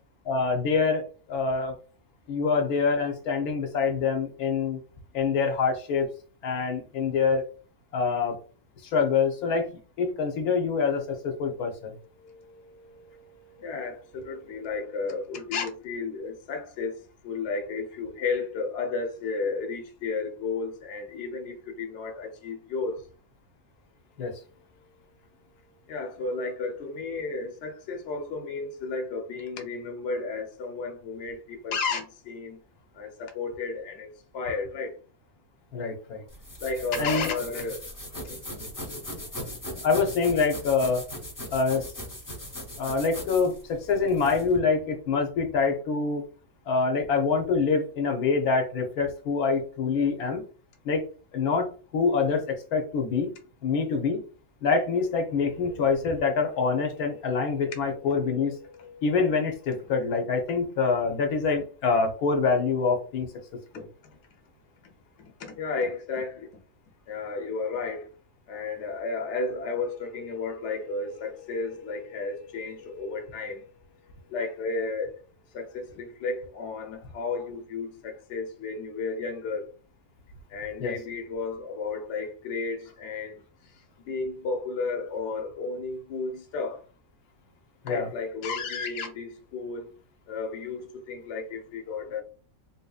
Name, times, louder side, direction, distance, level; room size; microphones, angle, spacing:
voice 1, 0.2-1.8 2.3-4.8 5.1-6.1 6.4-7.5 7.9-8.4 8.8-9.7 10.0-12.0 24.2-24.3 35.7-36.2 37.0-37.3 39.8-41.0 41.5-41.9 42.8-46.2 46.7-50.4 50.8-51.0 51.3-53.3 53.6-54.2 54.6-58.6 59.0-63.3 63.7-63.8 80.8-80.9 87.8-88.1, left 5 dB, 85° left, 1.2 m, -25 dB
voice 2, 12.2-17.0 17.2-23.0 25.9-32.6 33.0-34.9 36.6-37.9 38.1-38.4 55.3-56.9 57.6-59.0 65.4-66.6 67.1-68.1 68.5-73.7 74.3-75.1 75.5-79.6 80.5-83.4 84.1-86.8 87.9-89.9 90.3-92.2, left 4 dB, 55° left, 1.0 m, -33 dB
sound 1, 36.3-44.6, equal, 25° left, 0.4 m, -39 dB
3.7 x 2.6 x 2.3 m
omnidirectional pair, 1.5 m